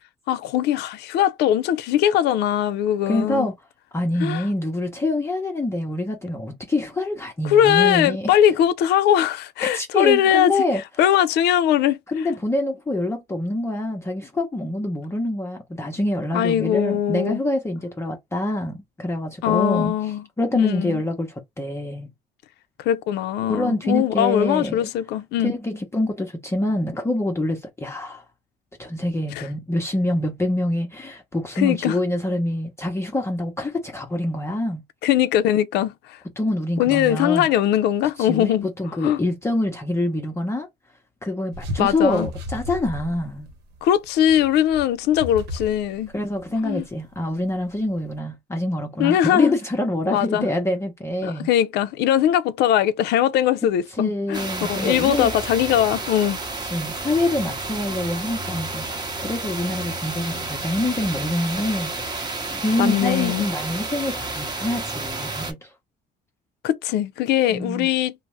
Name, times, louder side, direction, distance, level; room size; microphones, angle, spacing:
voice 1, 0.3-3.5 4.2-4.5 7.4-10.5 11.0-12.0 16.3-17.4 19.4-20.2 20.6-21.0 22.8-25.5 29.4-29.5 31.6-32.0 35.0-36.2 36.8-38.7 39.0-39.2 41.8-42.3 43.8-46.1 46.6-46.8 49.0-49.5 50.1-50.5 51.2-56.4 62.8-63.5 66.6-68.1, left 11 dB, 80° left, 0.4 m, -20 dB
voice 2, 3.1-3.5 3.9-8.3 9.6-10.8 12.1-19.9 20.4-22.1 23.5-24.9 25.4-28.2 28.8-34.8 36.4-37.5 38.2-40.7 41.2-43.5 46.1-51.5 54.0-55.3 56.6-62.3 62.5-65.7 67.5-67.9, left 1 dB, 15° left, 0.6 m, -26 dB
sound 1, 41.5-48.1, left 1 dB, 75° right, 0.8 m, -35 dB
light wind with chimes, 54.3-65.5, right 2 dB, 25° right, 0.8 m, -31 dB
2.6 x 2.0 x 3.1 m
cardioid pair, 110°, 17 cm